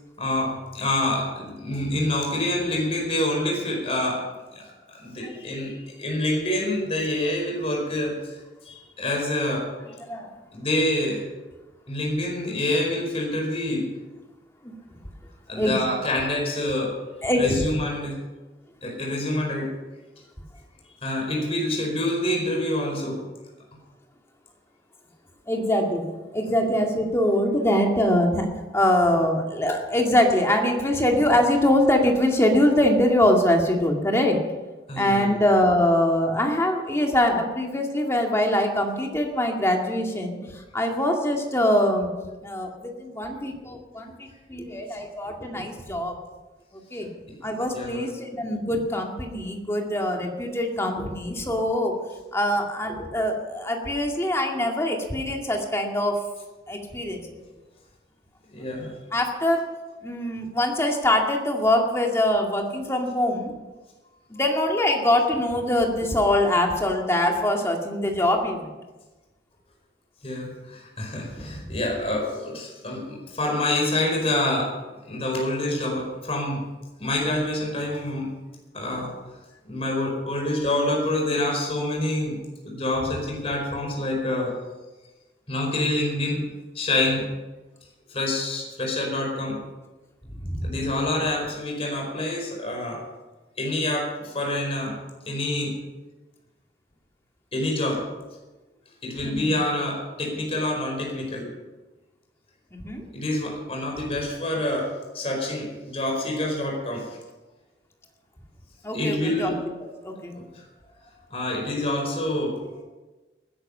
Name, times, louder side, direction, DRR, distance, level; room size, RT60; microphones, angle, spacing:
voice 1, 0.2-4.2 4.5-4.6 5.0-8.4 8.6-9.7 10.5-11.2 11.9-13.8 15.5-16.9 17.4-18.2 18.8-19.7 21.0-23.2 34.9-35.3 47.7-48.0 58.5-58.9 70.2-74.7 75.1-76.6 77.0-78.3 78.7-79.1 79.6-82.4 82.6-84.5 85.5-86.4 86.7-87.2 88.1-89.6 90.6-93.0 93.6-94.9 95.3-95.7 97.5-98.0 99.0-101.5 103.1-104.9 105.1-107.1 108.9-109.5 110.3-110.4 111.3-112.5, left 1 dB, 35° left, 0 dB, 4.7 m, -27 dB
voice 2, 5.0-5.3 10.0-10.3 14.6-14.7 15.5-15.7 17.2-17.6 25.5-26.1 26.3-34.4 34.9-42.1 42.4-46.1 46.7-47.1 47.4-51.9 52.3-56.2 56.7-57.3 59.1-63.5 64.3-68.7 71.3-71.8 90.3-90.8 99.2-99.6 102.7-103.1 108.8-109.5 109.8-110.4, left 1 dB, 15° left, 1 dB, 2.2 m, -23 dB
20.0 x 10.5 x 5.6 m, 1.2 s
head